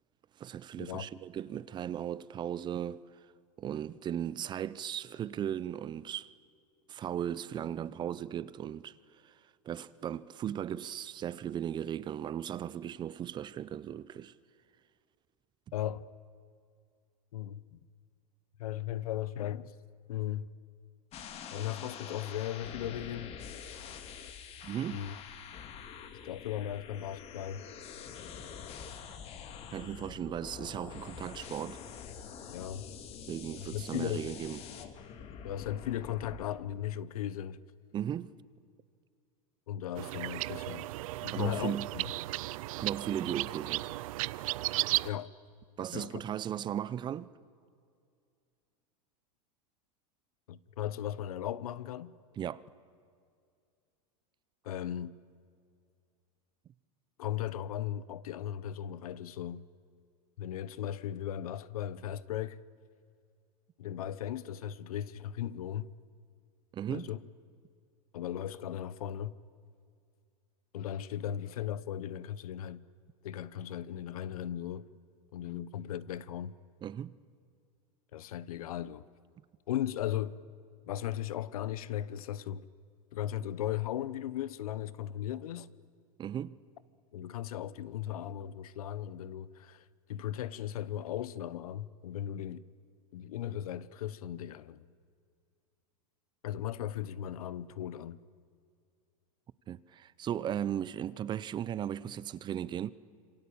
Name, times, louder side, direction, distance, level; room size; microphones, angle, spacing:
voice 1, 0.4-3.0 3.6-6.3 6.9-8.9 9.2-9.3 9.6-14.3 24.6-25.0 29.7-31.8 33.3-34.6 37.9-38.3 41.3-41.9 42.8-43.9 45.8-47.3 52.4-52.6 66.7-67.1 76.8-77.1 86.2-86.6 99.7-102.9, right 10 dB, 25° right, 0.7 m, -36 dB
voice 2, 15.7-16.0 17.3-17.8 18.6-19.7 20.1-20.5 21.5-23.3 24.9-25.1 26.2-27.7 32.5-32.8 33.6-34.4 34.8-34.9 35.4-37.6 39.7-40.9 41.2-42.0 45.0-45.3 45.9-46.2 50.5-52.1 54.6-55.2 57.2-59.7 60.4-62.6 63.8-65.9 66.9-67.2 68.1-69.4 70.7-72.8 73.2-74.9 75.3-76.5 78.1-79.0 79.7-80.4 80.9-82.7 83.1-85.7 87.1-92.7 93.1-94.9 96.4-98.2, left 11 dB, 85° left, 1.1 m, -37 dB
sound 1, 21.1-36.4, left 7 dB, 35° left, 2.4 m, -46 dB
sound 2, 40.0-45.1, right 18 dB, 70° right, 0.6 m, -35 dB
27.5 x 24.5 x 8.7 m
supercardioid pair, 135°, 18 cm